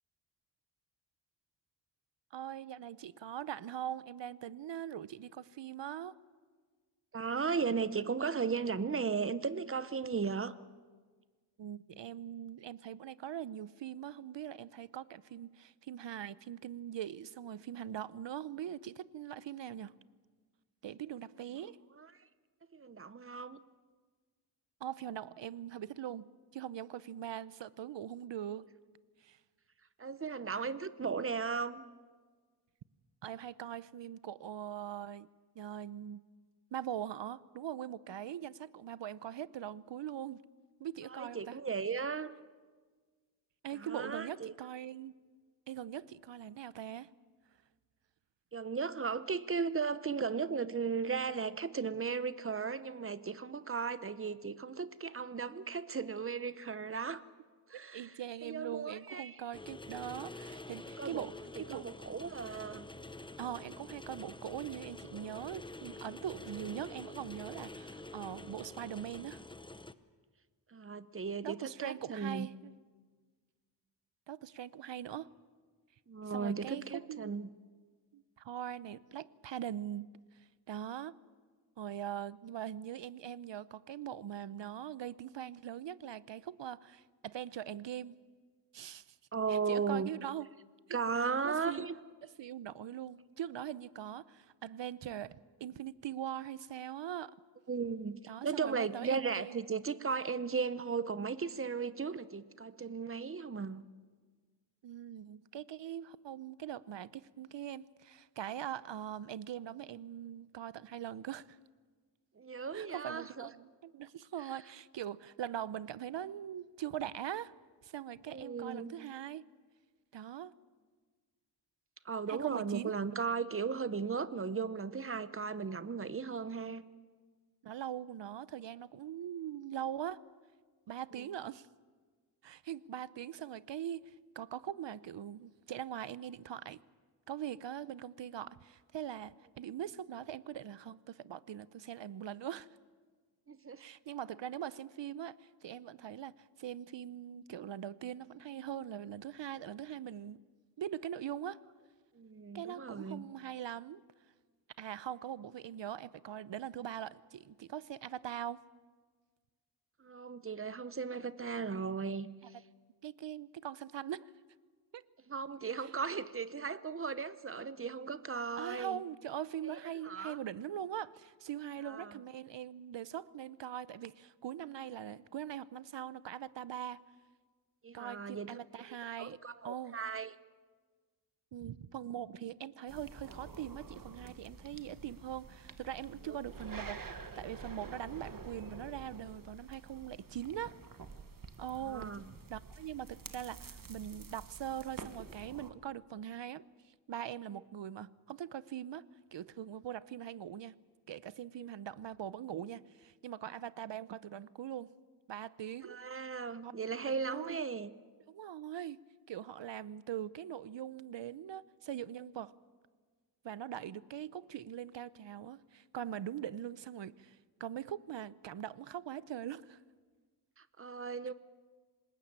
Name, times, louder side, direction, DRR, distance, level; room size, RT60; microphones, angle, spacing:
voice 1, 2.3-6.1 11.6-19.9 20.8-21.8 24.8-26.3 26.5-28.7 29.2-29.4 33.2-35.3 35.6-36.2 36.7-40.4 40.8-41.6 43.6-45.1 45.7-47.1 57.9-61.3 61.7-61.8 63.4-69.4 71.4-72.7 74.3-75.3 76.3-77.3 78.1-80.1 80.3-81.1 81.8-88.2 88.7-89.2 89.5-90.5 90.9-91.9 92.4-97.4 98.3-99.6 104.8-111.6 112.7-117.5 117.8-119.4 120.1-120.5 122.3-123.0 127.6-130.2 130.9-131.7 132.4-136.8 137.3-142.7 143.8-150.4 150.8-151.6 152.5-154.0 154.8-158.6 163.0-164.3 164.9-165.0 168.6-177.0 177.9-179.4 179.6-180.0 181.5-190.7 191.6-192.1 192.5-196.6 197.1-199.0 199.3-200.8 201.1-204.9 205.3-206.0 206.6-206.7 207.0-207.6 208.3-209.0 209.3-212.5 213.4-219.8, right 10 dB, 75° right, 18 dB, 0.8 m, -42 dB
voice 2, 7.1-10.5 22.0-22.1 22.7-23.6 30.0-31.8 41.1-42.3 43.7-44.5 48.5-57.2 57.7-59.4 61.0-61.3 61.6-62.9 70.7-72.5 76.1-77.5 89.3-90.1 90.9-91.9 97.7-103.8 112.4-113.5 118.3-118.9 122.0-126.8 131.2-131.3 143.5-143.8 152.1-153.3 160.0-162.6 165.3-169.0 169.6-170.4 171.8-172.2 177.8-178.6 179.2-180.3 186.3-186.4 191.8-192.3 205.8-207.9 220.6-221.3, right 5 dB, 30° right, 15 dB, 0.8 m, -36 dB
sound 1, 59.5-69.9, left 2 dB, 10° left, 0.8 m, -48 dB
sound 2, 182.9-195.7, right 5 dB, 50° right, 1.5 m, -49 dB
26.0 x 20.0 x 8.8 m, 1.5 s
wide cardioid pair, 135°, 43 cm